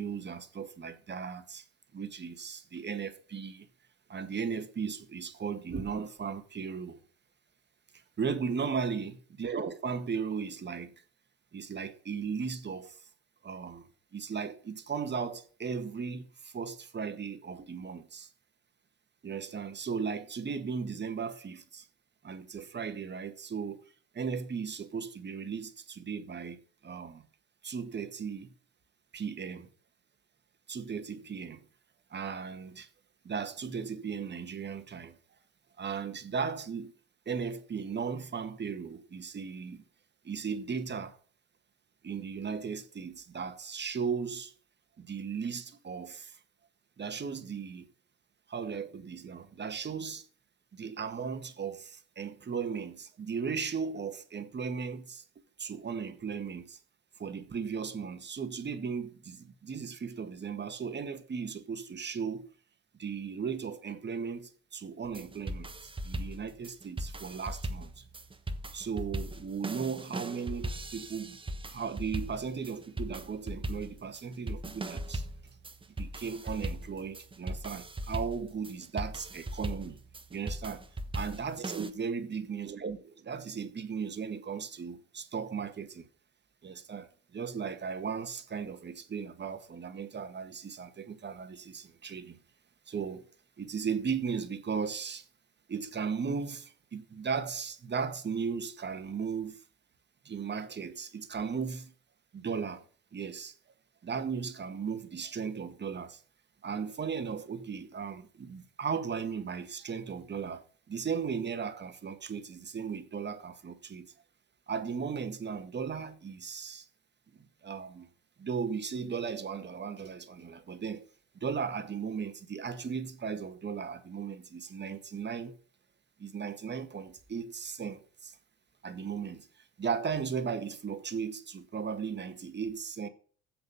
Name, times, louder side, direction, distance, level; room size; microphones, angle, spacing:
voice 1, 0.0-1.6 1.9-3.7 4.1-7.0 8.2-10.9 11.5-13.1 13.4-13.9 14.1-18.3 19.2-21.9 22.2-23.8 24.1-27.3 27.6-28.5 29.1-29.7 30.7-31.6 32.1-32.9 33.2-35.4 35.8-36.9 37.3-39.8 40.2-41.2 42.0-44.5 45.0-46.4 47.0-47.9 48.5-50.2 50.7-56.8 57.2-62.5 63.0-65.7 66.0-68.0 68.7-71.4 71.7-75.3 76.0-80.0 80.3-80.8 81.1-86.1 86.6-92.4 92.9-93.3 93.6-95.2 95.7-99.6 100.3-101.9 102.3-102.8 103.1-103.6 104.0-106.2 106.6-114.1 114.7-116.9 117.6-118.1 118.4-121.0 121.4-125.6 126.2-128.4 128.8-129.5 129.8-133.1, right 6 dB, 30° right, 1.8 m, -36 dB
sound 1, 65.0-81.9, right 1 dB, 15° right, 1.2 m, -39 dB
7.5 x 6.8 x 7.0 m
hypercardioid pair, 60°, 33 cm